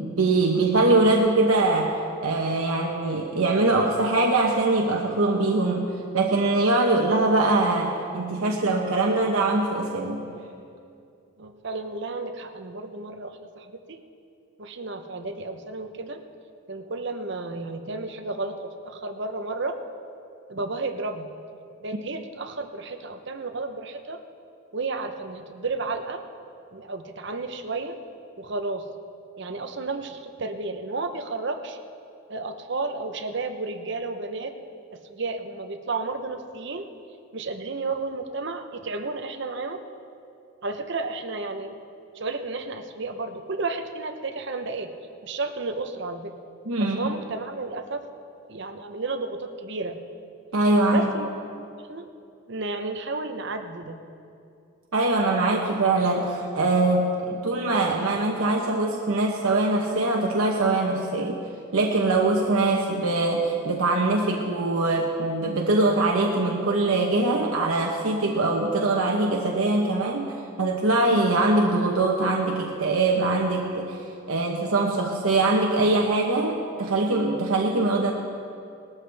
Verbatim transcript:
بي- بيخلي ولاده كده آه، يعني يعملوا اقصى حاجة عشان يبقى فخور بيهم. لكن يقعد يقول لها بقى انت فاشلة والكلام ده، ده عنف اسري. اه فعلا والله عندك حق. انا برضو مره واحده صاحبتي واحنا في اعدادي او ثانوي كده، كان كل ما يعني تعمل حاجه غلط او تتاخر بره مره باباها يضربها. بقت هي تتاخر براحتها او تعمل غلط براحتها، وهي عارفه انها تتضرب علقه او تتعنف شويه وخلاص. يعني اصلا ده مش اسلوب تربيه، لان هو ما بيخرجش اطفال او شباب ورجاله وبنات اسوياء. هم بيطلعوا مرضى نفسيين مش قادرين يواجهوا المجتمع، يتعبونا احنا معاهم. على فكره احنا يعني مش هقولك ان احنا اسوياء، برضو كل واحد فينا هتلاقي في حاجه مضايقاه، مش شرط من الاسره على فكره. بس هو مم. مجتمعنا للاسف يعني عامل لنا ضغوطات كبيره. ايوه بس عندك. المفروض احنا ن- يعني نحاول نعدي ده. ايوه انا معاكي فعلا. آه طول ما ما, ما انت عايشه وسط ناس سويه نفسيا هتطلعي سويه نفسيا. لكن لو وسط ناس ب... بتعنفك وبتضغط عليكي من كل جهه على نفسيتك او بتضغط عليكي جسديا كمان، هتطلعي عندك ضغوطات، عندك اكتئاب، عندك آه انفصام شخصيه، عندك اي حاجه تخليكي تخليكي مريضه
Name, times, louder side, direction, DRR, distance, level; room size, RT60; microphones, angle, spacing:
voice 1, 0.0-10.2 46.7-47.0 50.5-51.1 54.9-61.4 61.7-74.0 74.3-78.1, right 2 dB, 90° right, 0 dB, 1.0 m, -22 dB
voice 2, 11.4-14.0 14.6-16.2 16.7-19.8 20.5-21.3 21.8-24.2 24.7-26.2 26.7-28.0 28.4-28.9 29.4-31.8 32.3-34.5 34.9-36.9 37.3-39.8 40.6-41.8 42.1-44.9 45.2-46.3 46.8-48.0 48.5-50.0 50.9-52.1 52.5-54.0, right 3 dB, 55° right, 6 dB, 0.9 m, -32 dB
19.5 x 13.0 x 3.4 m, 2.5 s
head